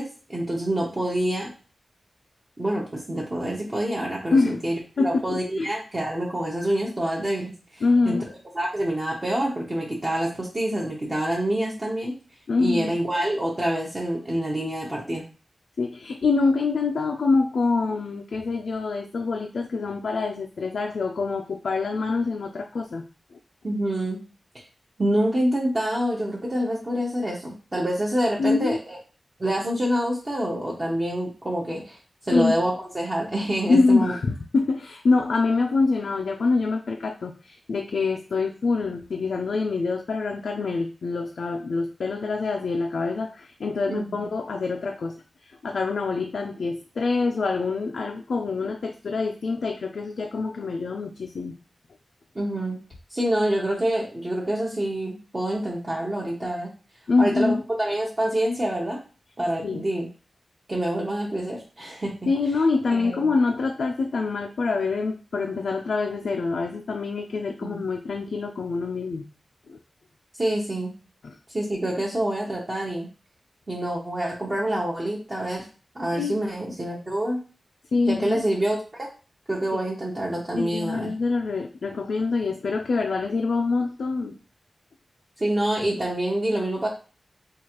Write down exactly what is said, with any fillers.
entonces no podía, bueno, pues de poder sí podía, ¿verdad? Pero sentía yo que no podía quedarme con esas uñas todas débiles. Ujú. Entonces pasaba que se miraba peor porque me quitaba las postizas, me quitaba las mías también y era Ujú. igual otra vez en, en la línea de partida. Sí, y nunca he intentado como con, qué sé yo, de estas bolitas que son para desestresarse o como ocupar las manos en otra cosa. Ujú. Nunca he intentado, yo creo que tal vez podría hacer eso. Tal vez ese de repente Ujú. eh, le ha funcionado a usted o, o también como que se lo Sí. debo aconsejar en este No, momento. no, a mí me ha funcionado. Ya cuando yo me percato de que estoy full utilizando de mis dedos para arrancarme el- los, cab- los pelos de las cejas y de la cabeza, entonces me Ujú. pongo a hacer otra cosa. Agarro una bolita antiestrés o algún, algo con una textura distinta y creo que eso ya como que me ayuda muchísimo. Ujú. Sí, no, yo creo que, yo creo que eso sí puedo intentarlo ahorita, ¿verdad? Ahorita lo que Ujú. ocupo también es paciencia, ¿verdad? Para Sí. di, que me vuelvan a crecer. Sí, no, y también como Eh, no tratarse tan mal por haber, em- por empezar otra vez de cero. A veces también hay que ser como ujú. muy tranquilo con uno mismo. Sí, sí, sí, sí, creo que eso voy a tratar y, y no, voy a comprarme la bolita, a ver, a ver si Sí, me, si me ayuda. Ya que sí, le sirvió a usted, creo que voy a sí, intentarlo sí, también, a ojalá ver. se lo re- recomiendo y espero que de verdad le sirva un montón. Sí, no, y también di lo mismo para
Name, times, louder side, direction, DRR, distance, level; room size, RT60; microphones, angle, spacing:
voice 1, 0.0-1.5 2.6-8.2 8.5-12.1 12.6-15.2 23.6-24.2 25.0-29.0 29.4-32.0 32.2-34.2 43.9-44.2 52.3-52.8 53.1-56.7 57.2-59.0 59.4-60.1 60.7-62.1 62.9-63.2 67.6-67.8 70.4-70.9 71.5-73.1 73.7-75.7 75.9-77.4 78.0-79.1 79.5-81.1 85.4-86.9, right 1 dB, 30° right, -3 dB, 0.7 m, -26 dB
voice 2, 5.0-5.7 7.8-8.3 12.5-13.0 15.8-23.0 23.3-23.4 28.4-28.8 32.3-32.5 33.7-45.1 45.5-51.6 57.1-57.7 59.6-59.8 62.3-69.3 69.7-69.8 71.2-71.4 76.1-76.3 77.9-78.4 79.7-79.8 80.6-84.3, left 4 dB, 85° left, 3 dB, 0.3 m, -25 dB
4.6 x 2.3 x 2.9 m, 0.36 s
wide cardioid pair, 135°, 0 cm